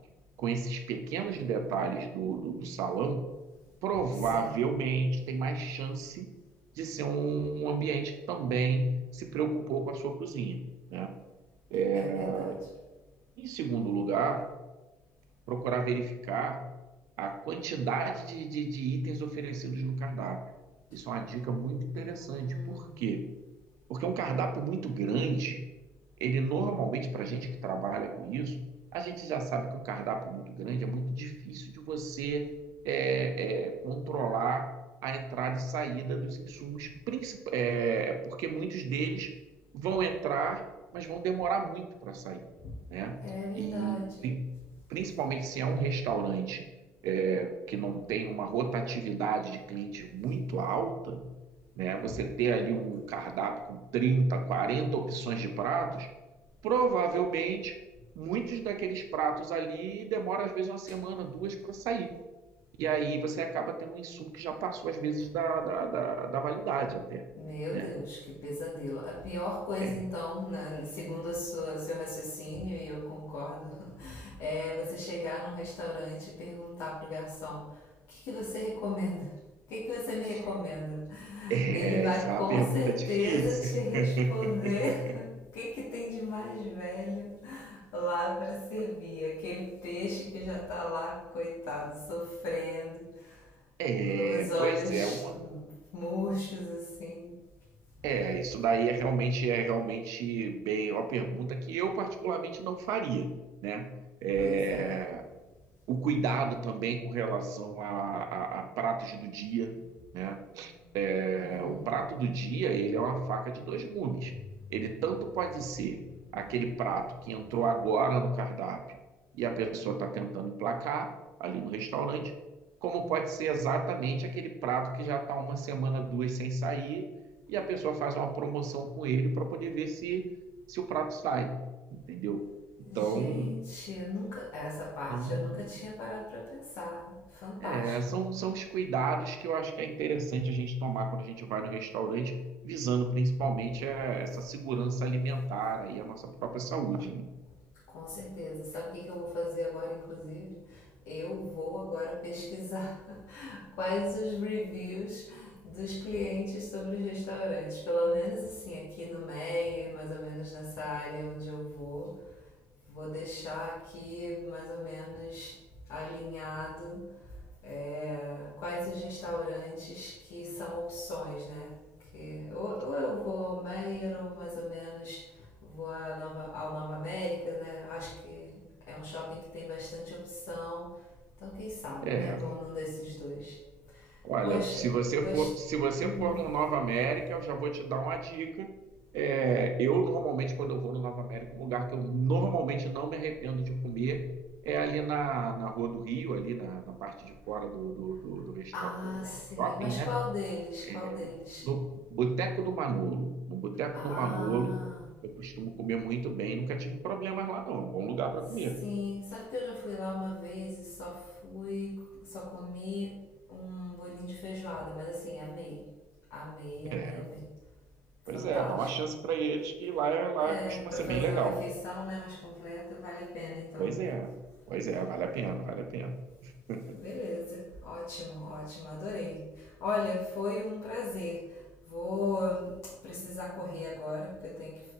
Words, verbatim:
com esses pequenos detalhes do, do, do salão, provavelmente tem mais chance de ser um, um ambiente que também se preocupou com a sua cozinha, né? É, é verdade. Em segundo lugar, procurar verificar a quantidade de, de, de itens oferecidos no cardápio. Isso é uma dica muito interessante. Por quê? Porque um cardápio muito grande, ele normalmente, para a gente que trabalha com isso, a gente já sabe que um cardápio muito grande é muito difícil de você é, é, controlar a entrada e saída dos insumos, é, porque muitos deles vão entrar, mas vão demorar muito para sair, né? É verdade. E, principalmente se é um restaurante é, que não tem uma rotatividade de cliente muito alta, né? Você ter ali um cardápio com trinta, quarenta opções de pratos, provavelmente muitos daqueles pratos ali demoram às vezes uma semana, duas para sair. E aí você acaba tendo um insumo que já passou às vezes da, da, da, da validade até. Meu né? Deus, que pesadelo. A pior coisa então, né, segundo o seu, seu raciocínio, e eu concordo, é você chegar num restaurante e perguntar pro garçom: o que, que você recomenda? O que, que você me recomenda? Ele vai com certeza te responder o que, que tem de mais velho lá para servir, aquele peixe que já está lá, coitado, sofrendo, é, os olhos é, uma... murchos assim. É, isso daí é realmente, é realmente bem uma pergunta que eu particularmente não faria, né? É, o cuidado também com relação a, a, a pratos do dia, né? É, o prato do dia, ele é uma faca de dois gumes. Ele tanto pode ser aquele prato que entrou agora no cardápio e a pessoa está tentando emplacar ali no restaurante, como pode ser exatamente aquele prato que já está uma semana, duas sem sair e a pessoa faz uma promoção com ele para poder ver se, se o prato sai, entendeu? Então, gente, eu nunca, essa parte eu nunca tinha parado para pensar. Fantástico. É, são, são os cuidados que eu acho que é interessante a gente tomar quando a gente vai no restaurante, visando principalmente essa segurança alimentar e a nossa própria saúde. Né? Com certeza. Sabe o que eu vou fazer agora, inclusive? Eu vou agora pesquisar quais os reviews dos clientes sobre os restaurantes. Pelo menos assim, aqui no Meyer, mais ou menos nessa área onde eu vou. Vou deixar aqui mais ou menos alinhado é, quais os restaurantes que são opções, né? Que, ou, ou eu vou ao Meyer, ou mais ou menos vou à Nova, ao Nova América, né? Acho que é um shopping que tem bastante opção. Então, quem sabe, é. né? Vou num desses dois. Olha, Poxa, se você for, eu... se você for no Nova América, eu já vou te dar uma dica. É, eu normalmente quando eu vou no Nova América, um lugar que eu normalmente não me arrependo de comer é ali na, na Rua do Rio, ali na, na parte de fora do, do, do, do restaurante. Ah, sim. Shopping, Mas né? qual deles? Qual é, deles? No Boteco do Manolo. No Boteco ah. do Manolo, eu costumo comer muito bem, nunca tive problemas lá não, bom lugar para comer. Sim, sabe que eu já fui lá uma vez e só fui, só comi um bolinho de feijoada, mas assim, amei. Amei, amei, é. amei. Pois é, dá uma chance para eles que lá, lá é, costuma ser bem legal. A refeição, né, mais completa, vale a pena então. Pois é, pois é, vale a pena, vale a pena. Beleza, ótimo, ótimo, adorei. Olha, foi um prazer. Vou precisar correr agora, porque eu tenho que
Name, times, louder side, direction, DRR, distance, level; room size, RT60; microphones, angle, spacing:
voice 1, 0.4-3.3 3.8-6.3 6.8-10.6 10.9-11.1 11.7-12.6 13.4-14.5 15.5-16.7 17.2-20.4 20.9-23.3 23.9-25.6 26.2-28.6 28.9-32.5 32.8-34.7 35.0-39.3 39.7-40.7 40.9-42.4 42.9-43.2 43.5-44.4 44.9-46.6 47.0-51.2 51.8-56.1 56.6-57.8 58.2-62.2 62.8-67.2 67.7-67.9 69.8-69.9 81.5-85.0 93.8-95.3 98.0-103.3 103.6-105.2 105.9-109.8 110.1-114.3 114.7-116.0 116.3-119.0 119.3-122.4 122.8-127.1 127.5-130.3 130.7-131.6 131.9-132.5 132.9-133.6 135.1-135.6 137.6-147.3 182.0-182.5 184.2-188.8 189.1-194.3 194.6-198.9 199.6-200.1 200.9-201.3 201.6-204.7 205.2-208.8 216.9-217.3 218.3-221.6 223.8-224.4 224.7-226.9, right 5 dB, 85° right, 7 dB, 0.6 m, -32 dB
voice 2, 11.9-12.6 21.9-22.9 42.6-42.7 43.2-44.1 67.3-79.3 79.7-93.5 94.1-95.7 95.9-97.3 104.4-105.0 108.1-108.2 110.6-110.9 111.4-111.9 114.6-114.7 132.8-138.2 147.9-162.1 162.9-165.6 165.9-167.0 167.6-171.7 172.1-178.6 178.9-180.9 181.4-183.6 183.9-184.2 184.4-185.5 186.0-186.4 198.7-201.6 203.9-205.1 208.8-211.9 212.2-213.1 213.5-215.8 216.3-217.4 218.3-218.9 220.4-224.0 226.9-232.7 233.0-234.8, left 2 dB, 85° left, -5 dB, 1.2 m, -37 dB
6.9 x 4.4 x 3.1 m, 1.1 s
cardioid pair, 85°, 5 cm